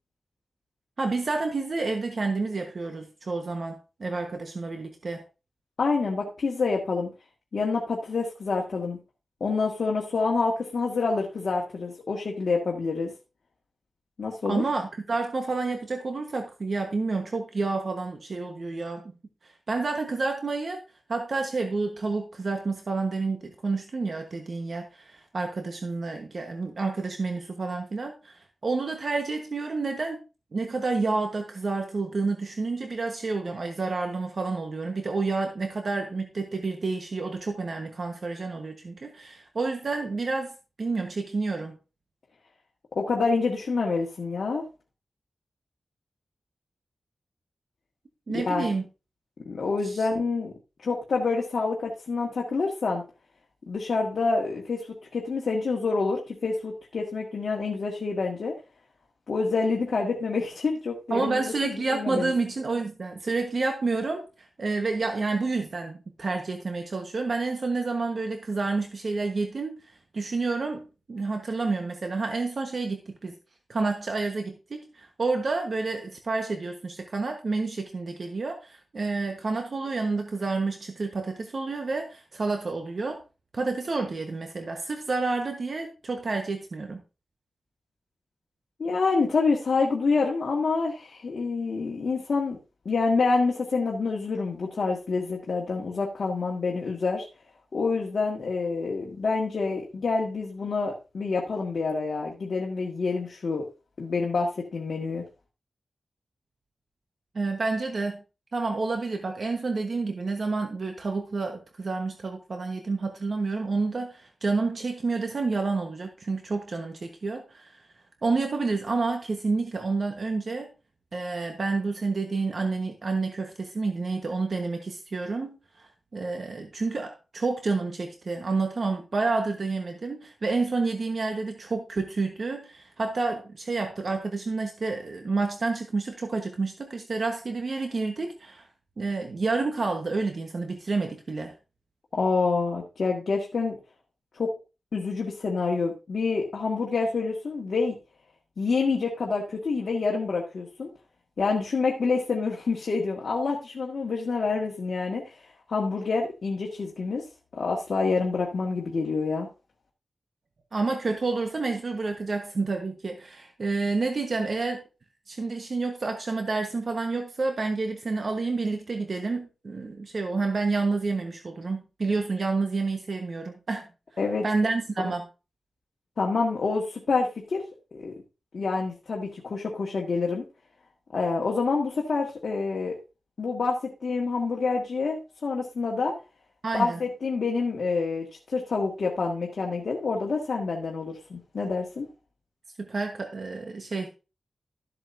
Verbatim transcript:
Ha biz zaten pizzayı evde kendimiz yapıyoruz çoğu zaman ev arkadaşımla birlikte. Aynen bak pizza yapalım. Yanına patates kızartalım. Ondan sonra soğan halkasını hazır alır kızartırız. O şekilde yapabiliriz. Nasıl olur? Ama kızartma falan yapacak olursak ya bilmiyorum çok yağ falan şey oluyor ya. Ben zaten kızartmayı hatta şey bu tavuk kızartması falan demin de- konuştun ya dediğin yer arkadaşınla gel- arkadaş menüsü falan filan. Onu da tercih etmiyorum. Neden? Ne kadar yağda kızartıldığını düşününce biraz şey oluyorum. Ay zararlı mı falan oluyorum. Bir de o yağ ne kadar müddette bir değişiyor. O da çok önemli. Kanserojen oluyor çünkü. O yüzden biraz bilmiyorum çekiniyorum. O kadar ince düşünmemelisin ya. Ne Yani bileyim. o yüzden çok da böyle sağlık açısından takılırsan dışarıda fast food tüketimi senin için zor olur ki fast food tüketmek dünyanın en güzel şeyi bence. Bu özelliğini kaybetmemek için çok Ama ben derin sürekli yapmadığım düşünmemelisin. için o yüzden sürekli yapmıyorum. Ee, ve ya- yani bu yüzden tercih etmemeye çalışıyorum. Ben en son ne zaman böyle kızarmış bir şeyler yedim düşünüyorum, hatırlamıyorum mesela. Ha en son şeye gittik biz. Kanatçı Ayaz'a gittik. Orada böyle sipariş ediyorsun işte kanat menü şeklinde geliyor. Ee, kanat oluyor yanında kızarmış çıtır patates oluyor ve salata oluyor. Patatesi orada yedim mesela. Sırf zararlı diye çok tercih etmiyorum. Yani tabii saygı duyarım ama e, insan yani ben mesela senin adına üzülürüm bu tarz lezzetlerden uzak kalman beni üzer. O yüzden e, bence gel biz buna bir yapalım bir ara ya. Gidelim ve yiyelim şu benim bahsettiğim menüyü. Ee, bence de tamam olabilir. Bak en son dediğim gibi ne zaman böyle tavukla kızarmış tavuk falan yedim hatırlamıyorum. Onu da canım çekmiyor desem yalan olacak. Çünkü çok canım çekiyor. Onu yapabiliriz ama kesinlikle ondan önce e, ben bu senin dediğin anneni, anne köftesi miydi neydi onu denemek istiyorum. E, çünkü çok canım çekti. Anlatamam. Bayağıdır da yemedim ve en son yediğim yerde de çok kötüydü. Hatta şey yaptık arkadaşımla işte maçtan çıkmıştık çok acıkmıştık. İşte rastgele bir yere girdik. E, yarım kaldı öyle diyeyim sana bitiremedik bile. Aa, ya gerçekten çok üzücü bir senaryo. Bir hamburger söylüyorsun ve yiyemeyecek kadar kötü ve yarım bırakıyorsun. Yani düşünmek bile istemiyorum bir şey diyorum. Allah düşmanımın başına vermesin yani. Hamburger ince çizgimiz. Asla yarım bırakmam gibi geliyor ya. Ama kötü olursa mecbur bırakacaksın tabii ki. Ee, ne diyeceğim eğer şimdi işin yoksa akşama dersin falan yoksa ben gelip seni alayım birlikte gidelim. Hmm, Şey o hem ben yalnız yememiş olurum. Biliyorsun yalnız yemeyi sevmiyorum. Evet. Bendensin ama. Tamam, o süper fikir. Ee, Yani tabii ki koşa koşa gelirim. Ee, o zaman bu sefer e, bu bahsettiğim hamburgerciye sonrasında da Aynen. bahsettiğim benim e, çıtır tavuk yapan mekana gidelim. Orada da sen benden olursun. Ne dersin? Süper ka- e, şey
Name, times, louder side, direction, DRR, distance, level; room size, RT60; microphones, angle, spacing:
voice 1, 1.0-5.2 14.4-19.1 19.4-20.8 21.1-30.2 30.5-40.5 40.8-41.8 48.3-48.9 49.8-50.0 61.1-73.3 73.7-83.2 83.5-87.0 107.3-108.2 108.5-117.8 118.2-120.7 121.1-138.7 139.0-141.5 160.7-164.8 165.3-173.8 174.4-175.3 186.6-187.0 192.8-194.1, right 3 dB, 55° right, 4 dB, 1.3 m, -29 dB
voice 2, 5.8-7.1 7.5-9.0 9.4-13.1 14.2-14.6 43.0-44.6 48.3-48.7 49.5-50.5 50.8-53.0 53.7-58.5 59.3-62.3 88.8-92.6 92.9-97.2 97.7-103.7 104.0-105.2 142.1-143.8 144.4-144.5 144.9-148.0 148.6-150.9 151.4-155.4 155.7-157.2 157.6-159.5 174.2-174.5 175.0-175.1 176.2-177.6 177.9-178.1 178.5-180.4 181.1-182.9 183.4-186.1 186.8-192.1, left 4 dB, 70° left, -2 dB, 1.8 m, -27 dB
13.0 x 7.9 x 2.7 m, 0.30 s
wide cardioid pair, 100°, 0 cm